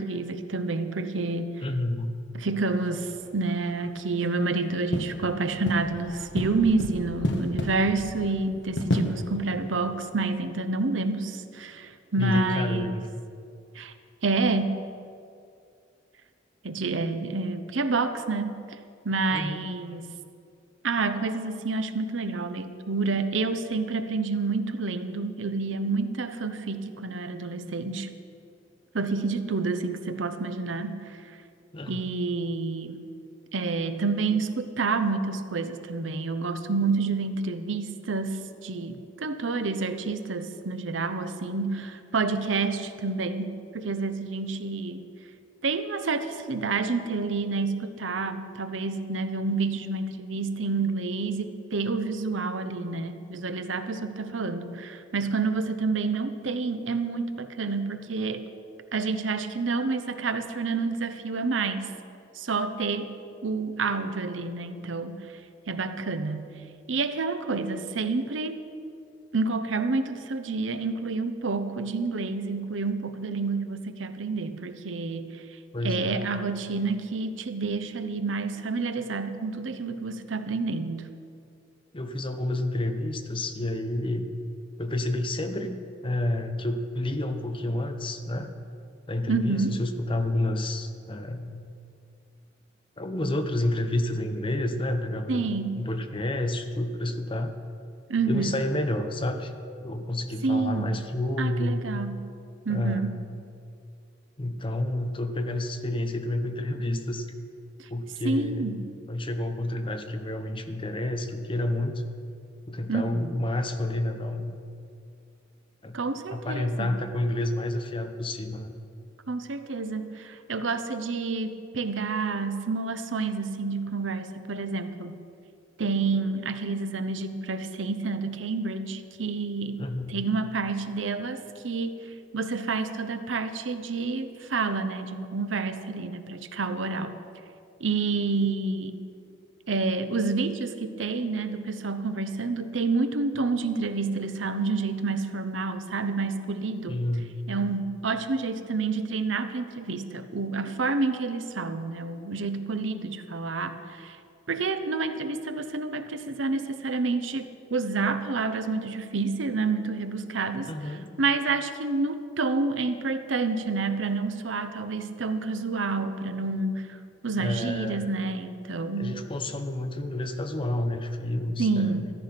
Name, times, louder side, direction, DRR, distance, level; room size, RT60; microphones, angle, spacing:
voice 1, 0.0-1.6 2.3-13.0 13.8-13.9 14.2-14.8 16.6-18.6 19.0-20.1 20.8-28.2 28.9-31.1 31.9-33.0 33.5-45.1 45.6-58.4 58.9-61.9 62.3-63.1 63.4-65.3 65.7-66.5 66.9-68.7 69.3-75.4 75.8-81.1 89.3-89.8 95.3-95.9 98.1-98.5 100.4-101.0 101.4-102.3 102.6-103.2 108.2-108.9 112.9-113.3 115.9-116.9 119.3-125.2 125.8-129.8 130.1-131.9 132.3-137.2 137.8-139.0 139.7-147.0 147.5-154.2 154.5-160.7 161.2-167.0 167.2-169.2 171.6-172.1, right 3 dB, 80° right, 10 dB, 0.8 m, -29 dB
voice 2, 1.6-2.2 12.2-13.1 19.3-19.7 31.7-32.0 75.7-76.2 81.9-84.3 84.8-85.8 86.0-88.5 89.1-91.7 93.0-95.5 95.8-97.5 98.3-99.5 99.8-101.8 102.7-103.1 104.4-107.3 107.9-108.8 109.1-112.0 112.7-114.6 115.8-116.0 116.3-118.7 129.8-130.2 146.9-147.4 160.6-161.1 167.4-168.1 169.0-172.1, left 1 dB, 30° left, 7 dB, 0.8 m, -29 dB
sound 1, 2.5-10.3, left 1 dB, 65° left, 1.1 m, -33 dB
13.5 x 10.5 x 5.9 m, 2.4 s
head